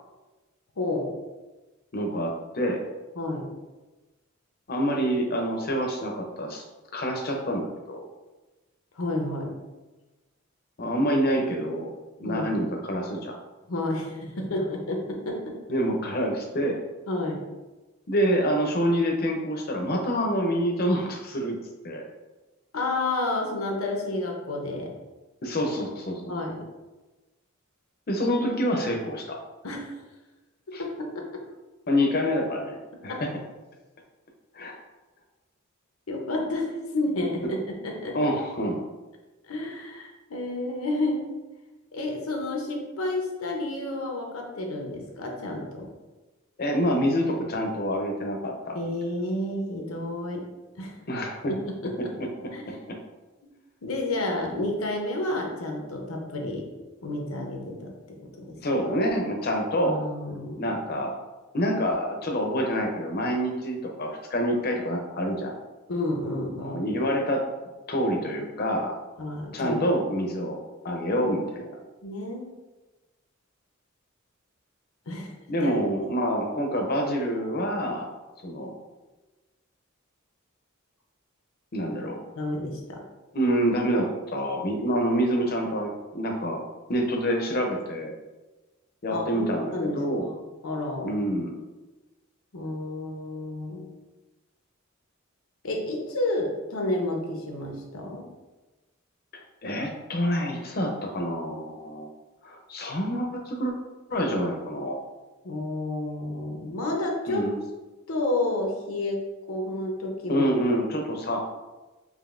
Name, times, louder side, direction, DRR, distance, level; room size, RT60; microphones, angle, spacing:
voice 1, 0.8-1.1 3.2-3.4 8.9-9.5 12.2-12.5 13.7-15.6 17.1-17.4 22.7-24.9 26.3-26.6 29.6-29.9 30.8-31.1 33.1-33.2 36.1-38.2 39.5-41.3 41.9-45.9 48.7-50.4 50.7-50.9 51.5-52.1 52.5-52.6 53.8-56.6 57.0-57.9 58.3-58.6 59.8-60.7 65.9-66.8 69.2-69.8 72.0-72.5 75.1-75.3 75.6-75.8 82.4-83.0 89.1-90.4 90.6-91.2 92.5-93.9 95.6-98.2 105.4-107.4 108.1-109.2 109.5-110.5, left 2 dB, 85° left, 1 dB, 0.8 m, -30 dB
voice 2, 1.9-2.8 4.7-6.6 6.9-8.0 10.8-11.9 12.2-13.4 15.7-16.8 18.1-21.6 21.8-22.0 25.4-26.2 28.1-29.4 30.7-30.8 31.9-32.8 33.0-33.3 34.5-34.8 38.1-38.8 46.6-48.8 51.1-51.5 52.0-52.1 52.4-52.5 52.9-53.0 58.6-60.0 60.6-61.1 61.5-65.5 66.6-67.4 67.9-68.9 69.5-71.8 75.5-78.1 78.4-78.7 81.7-82.2 83.3-86.6 86.9-88.1 89.0-90.3 91.0-91.5 99.6-102.1 102.4-103.7 104.1-105.0 107.3-107.6 110.3-111.6, equal, 45° left, 2 dB, 0.6 m, -27 dB
5.0 x 2.7 x 2.5 m, 1.2 s
head